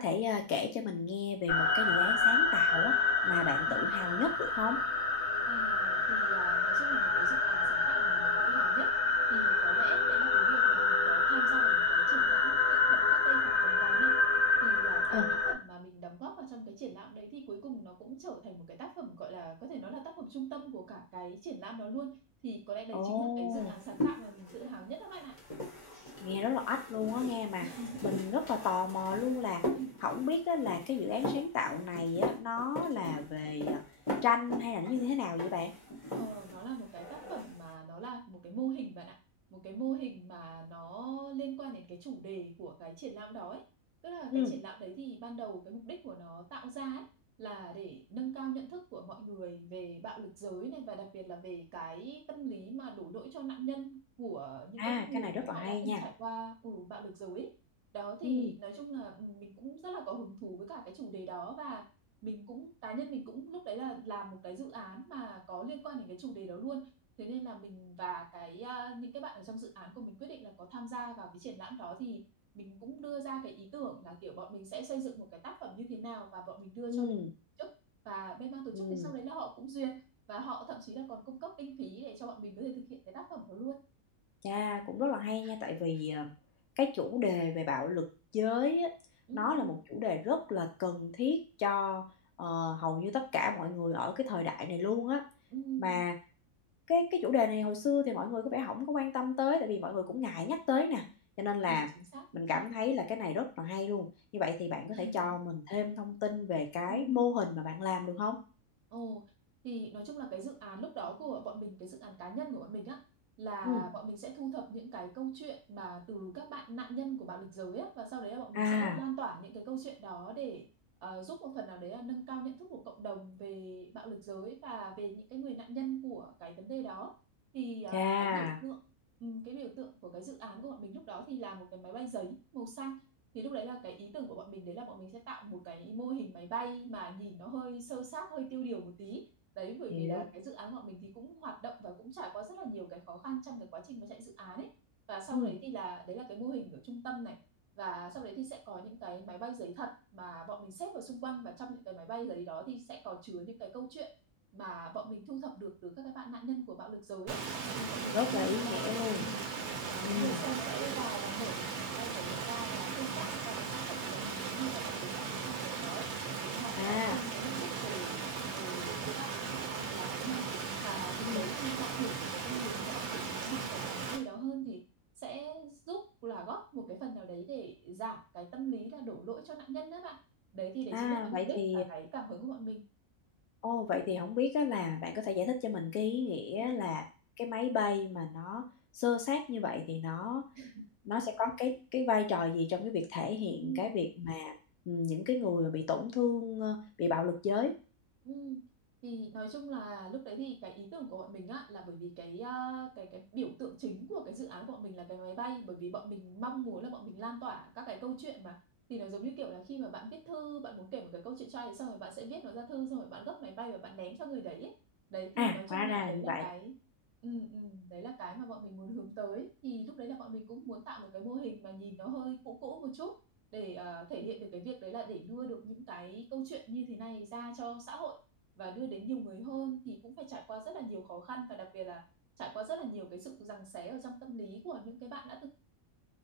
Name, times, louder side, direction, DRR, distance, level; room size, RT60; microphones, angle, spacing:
voice 1, 0.0-3.0 3.2-4.8 15.1-15.3 22.9-23.7 26.2-27.7 28.0-29.6 30.0-33.8 34.2-35.7 44.3-44.5 54.8-56.0 58.2-58.5 76.9-77.3 78.7-79.1 84.4-86.3 86.8-88.1 88.3-88.9 89.3-92.0 92.4-95.2 95.8-96.1 96.9-101.0 101.4-101.9 102.3-104.1 104.3-108.4 113.6-113.8 118.6-119.0 127.9-128.6 139.9-140.2 145.3-145.5 158.1-159.2 160.0-160.4 166.8-167.2 171.2-171.4 180.9-181.8 183.6-187.0 187.4-188.6 188.9-190.4 191.1-194.5 194.9-197.8 215.4-216.5, left 6 dB, 80° left, 5 dB, 1.0 m, -33 dB
sound 1, 1.5-15.5, left 4 dB, 65° left, 0.8 m, -27 dB
voice 2, 5.5-8.9 9.3-14.2 14.6-25.4 27.6-28.0 29.6-29.9 36.1-39.1 39.5-43.6 44.0-47.1 47.4-57.5 57.9-61.9 62.2-66.9 67.2-72.2 72.5-77.1 77.6-77.7 78.0-80.0 80.3-83.8 85.4-85.5 89.3-89.8 95.5-96.1 101.7-102.7 104.9-105.4 106.9-107.2 108.9-109.2 109.6-113.0 113.4-120.7 121.0-127.1 127.5-128.8 129.2-133.0 133.3-139.3 139.6-144.7 145.1-147.4 147.8-154.1 154.5-157.4 157.8-159.5 159.9-166.1 166.4-170.6 170.8-174.8 175.2-180.2 180.5-182.8 190.5-190.8 193.6-194.0 198.2-198.6 199.0-208.6 208.9-214.7 215.1-216.8 217.2-223.2 223.5-228.2 228.6-232.0 232.4-235.5, right 6 dB, 85° right, 2 dB, 1.1 m, -42 dB
sound 2, 23.5-36.6 36.9-37.6, left 1 dB, 30° left, 0.9 m, -40 dB
Stream, 157.3-174.2, right 5 dB, 65° right, 0.8 m, -37 dB
3.4 x 2.4 x 2.6 m, 0.33 s
omnidirectional pair, 1.5 m